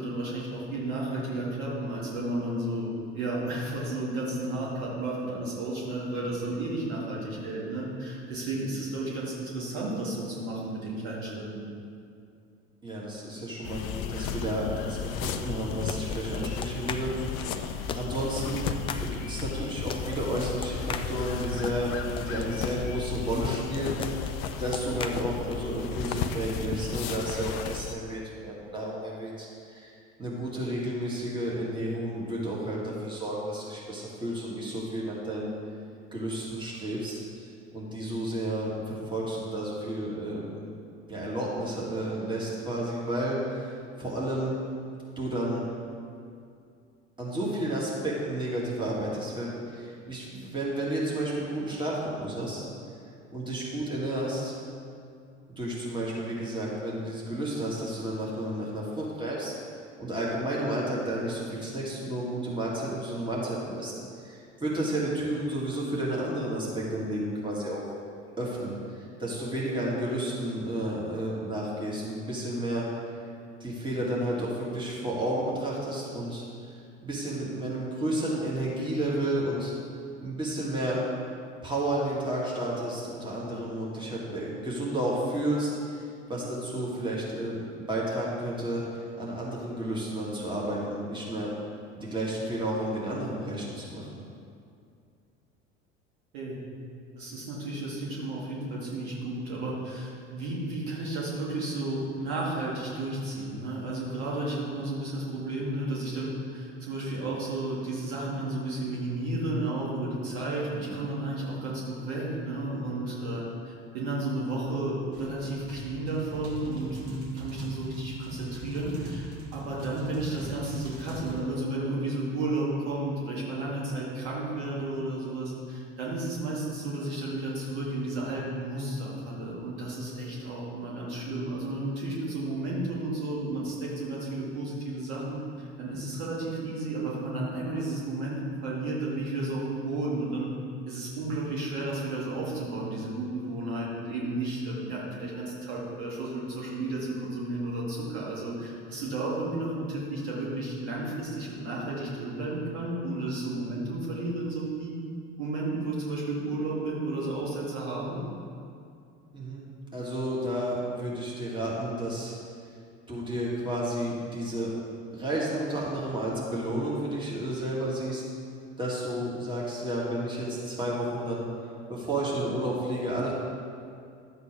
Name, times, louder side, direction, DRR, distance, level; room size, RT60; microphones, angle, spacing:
voice 1, 0.0-11.7 96.3-96.6 97.1-140.5 140.9-154.9 155.4-158.2, right 2 dB, 60° right, -5 dB, 2.3 m, -32 dB
voice 2, 12.8-18.7 19.0-21.9 22.2-24.3 24.6-35.5 36.1-40.6 41.1-44.5 45.2-45.6 47.2-52.6 53.3-54.5 55.6-59.5 60.0-63.9 64.2-67.8 68.4-73.2 73.6-76.7 77.0-79.7 80.2-81.0 81.6-86.0 86.3-91.5 91.9-94.2 159.3-159.6 159.9-162.3 163.1-164.7 165.1-168.2 168.8-171.5 171.9-173.3, right 1 dB, 15° right, -5 dB, 2.5 m, -32 dB
sound 1, 13.6-27.9, left 7 dB, 50° left, 0.7 m, -34 dB
sound 2, 15.7-22.7 23.5-25.8, left 6 dB, 15° left, 0.3 m, -38 dB
Keyboard Typing (Fast), 115.1-121.4, right 2 dB, 45° right, 2.2 m, -41 dB
12.5 x 7.9 x 3.5 m, 2.4 s
figure-of-eight pair, 65°, 36 cm